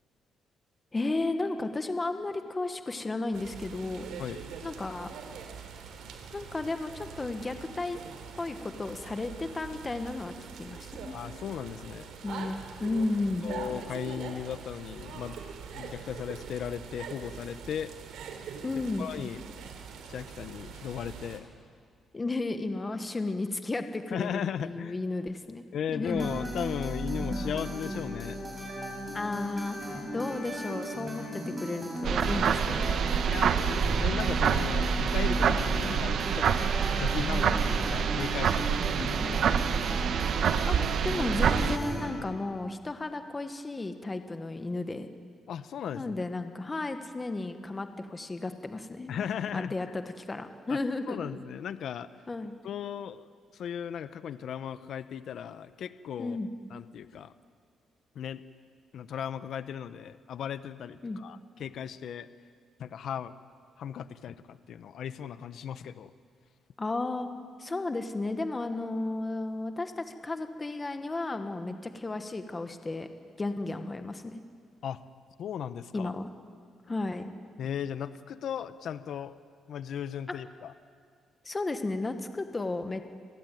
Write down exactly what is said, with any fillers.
えー、なんか私もあんまり詳しく知らないんですけど、はい。なんか、なんかでもちょっと虐待っぽいことをされてたみたいなのは聞きました。あ、そうなんですね。うん。うん。の飼い犬だったのに、まあ、虐待され、捨てられて、保護されて、で、とこうん。ろに千秋さんに呼ばれて、で、今は趣味に付き合ってくれるっていう犬ですね。えー、でも多分犬も幸せでしょうね。ああ、どうでしょう。そう思っててくれるといいんですけどね。え、なんかその、飼い主さんになんか聞いたことあります初期反応とか警戒心とか。あ、でも全然なんかもう人肌恋しいタイプの犬で、あ、そうなんでなんすね。でなんか、はい、常に構って欲しがってますね。あ、出会った時から。あ、そうなんですね。なんか、はい。こう、そういうなんか過去にトラウマを抱えていたら、結う構、なんん。ていうか、ね、なトラウマ抱えてるので、暴れてたりうん。とか、警戒して、なんか歯、歯向かってきたりとかっていうのありそうな感じしますけど。ああ、そうですね。でもあのー私たち家族以外にはもうめっちゃ険しい顔してギャンギャン吠えますね。あ、そうなんですか。今は。はい。えー、じゃあ懐くと、ちゃんと、まあ、従順というか。そうですね。懐くとめっ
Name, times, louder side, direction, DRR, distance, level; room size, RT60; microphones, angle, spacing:
voice 1, 0.9-4.1 4.6-5.1 6.3-8.0 8.4-11.1 12.2-13.6 18.6-19.1 22.1-25.6 25.9-26.4 29.1-32.9 39.0-39.1 40.7-40.8 41.0-45.1 45.9-49.1 49.5-51.4 52.3-52.5 56.2-56.5 61.0-61.2 66.8-67.3 67.6-73.1 73.4-74.4 75.9-76.3 76.9-77.3 81.4-83.0, left 2 dB, 20° left, 8 dB, 1.3 m, -33 dB
sound 1, 3.3-21.4, right 6 dB, 90° right, 3.5 m, -43 dB
voice 2, 11.1-12.1 13.4-15.4 15.7-17.9 19.0-19.4 20.1-21.4 24.1-25.0 25.7-28.4 33.2-36.6 37.0-39.8 45.5-46.2 49.1-49.7 50.7-50.8 51.1-52.1 52.6-56.4 56.7-57.3 58.1-58.4 58.9-62.3 62.8-63.3 63.8-66.1 74.8-75.0 75.4-76.1 77.6-79.3 79.7-80.7, left 8 dB, 60° left, 13 dB, 0.9 m, -37 dB
sound 2, 26.0-42.1, equal, 15° right, 7.2 m, -36 dB
sound 3, 32.0-41.8, right 7 dB, 55° right, 1.3 m, -27 dB
30.0 x 21.5 x 9.2 m, 2.1 s
cardioid pair, 150°, 0 cm